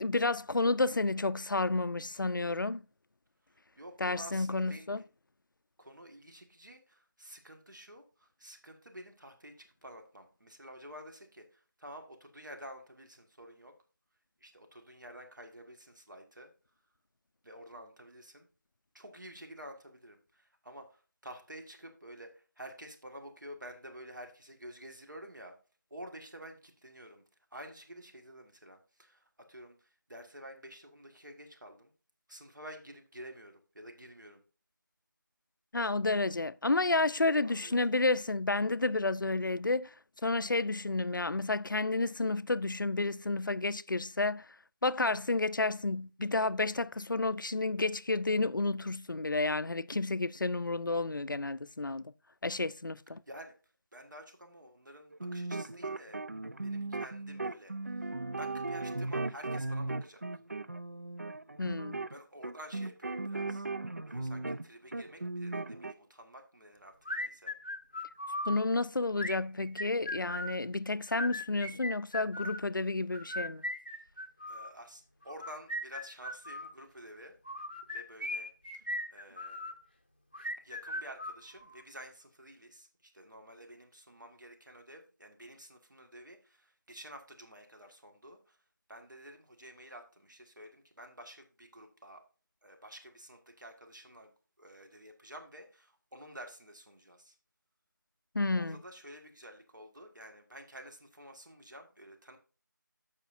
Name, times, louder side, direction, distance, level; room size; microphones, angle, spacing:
voice 1, 0.0-2.8 4.0-5.0 35.7-39.9 40.2-44.4 44.8-52.1 52.4-53.2 61.6-62.0 68.5-73.6 98.3-98.8, left 3 dB, 75° left, 0.5 m, -31 dB
voice 2, 3.5-5.0 5.8-13.7 14.4-16.5 17.4-18.5 18.9-25.5 25.9-27.2 27.5-31.9 32.3-34.4 37.4-37.8 53.3-53.6 53.9-56.2 56.6-58.1 58.4-60.2 62.1-63.7 64.1-67.5 74.5-77.4 77.9-79.7 80.6-88.6 88.9-92.2 92.6-94.3 94.6-97.4 98.5-102.4, equal, 65° right, 1.8 m, -50 dB
sound 1, 55.1-64.7 64.9-65.9, right 2 dB, 50° right, 0.4 m, -37 dB
sound 2, 67.1-68.6 69.2-70.6 71.1-72.6 73.1-74.7 75.3-76.7 77.4-79.8 80.3-81.8, left 1 dB, 25° left, 0.7 m, -38 dB
15.0 x 5.2 x 2.6 m
figure-of-eight pair, 175°, 11 cm